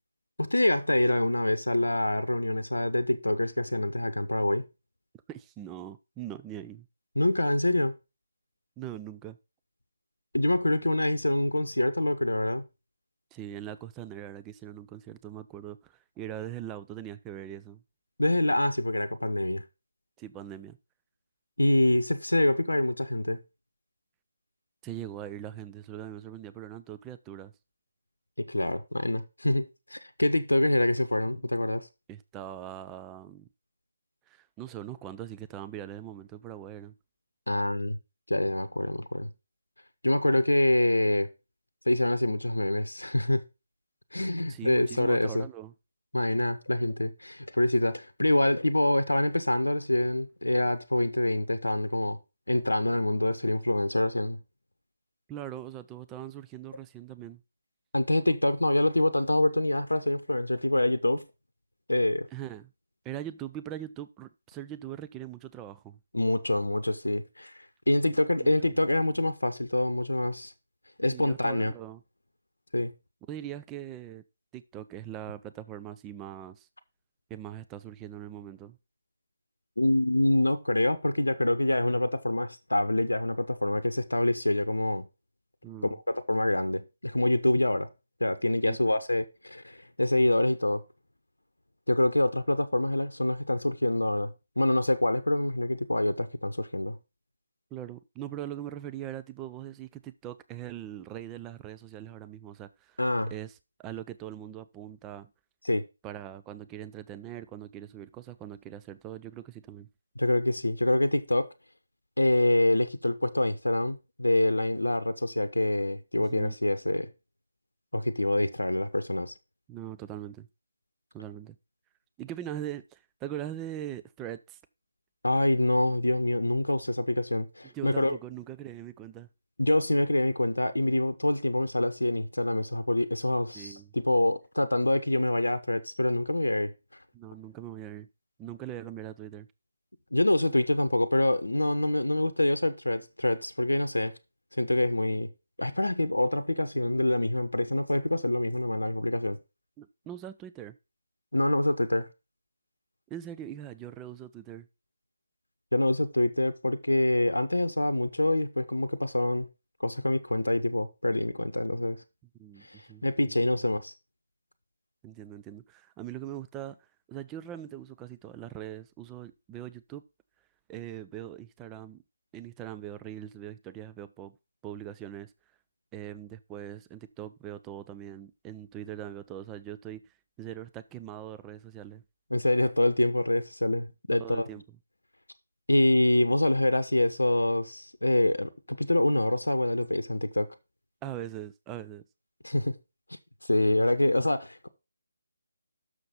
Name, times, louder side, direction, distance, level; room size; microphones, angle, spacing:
voice 1, 0.4-4.7 7.2-7.9 10.3-12.6 18.2-19.6 21.6-23.4 28.4-31.9 37.5-38.0 38.3-39.3 40.0-41.3 41.9-43.4 44.1-45.5 46.1-52.2 52.5-54.4 57.9-61.2 61.9-62.3 66.1-67.6 67.9-70.5 71.0-71.7 72.7-72.9 79.8-85.1 85.8-87.9 88.2-90.8 91.9-97.0 103.0-103.3 105.6-105.8 110.2-111.5 112.2-117.1 117.9-119.3 125.2-128.2 129.6-136.7 140.1-144.1 144.6-145.3 145.6-149.4 151.3-152.1 155.7-159.5 159.8-162.0 162.7-162.8 163.0-163.9 182.3-184.5 185.7-190.5 192.4-192.7 193.4-194.7, left 1 dB, 80° left, 0.7 m, -26 dB
voice 2, 5.3-6.9 8.8-9.4 13.3-17.8 20.2-20.8 24.8-27.5 32.1-33.5 34.3-36.9 44.5-45.7 55.3-57.4 62.3-62.7 63.0-66.0 68.4-68.7 71.1-72.0 73.3-74.2 74.5-76.7 77.3-78.8 85.6-86.0 88.7-89.0 97.7-103.0 103.3-105.3 106.0-109.9 116.2-116.6 119.7-120.5 121.1-121.6 122.2-124.6 127.6-129.3 133.5-133.9 137.1-138.1 138.4-139.5 149.8-150.8 153.1-154.7 162.4-163.5 165.0-166.8 167.1-170.0 170.7-172.0 172.3-174.4 174.6-175.3 175.9-180.0 180.4-182.0 184.2-184.6 191.0-192.0, right 11 dB, 15° right, 0.4 m, -41 dB
6.5 x 5.8 x 5.2 m
figure-of-eight pair, 150°, 0 cm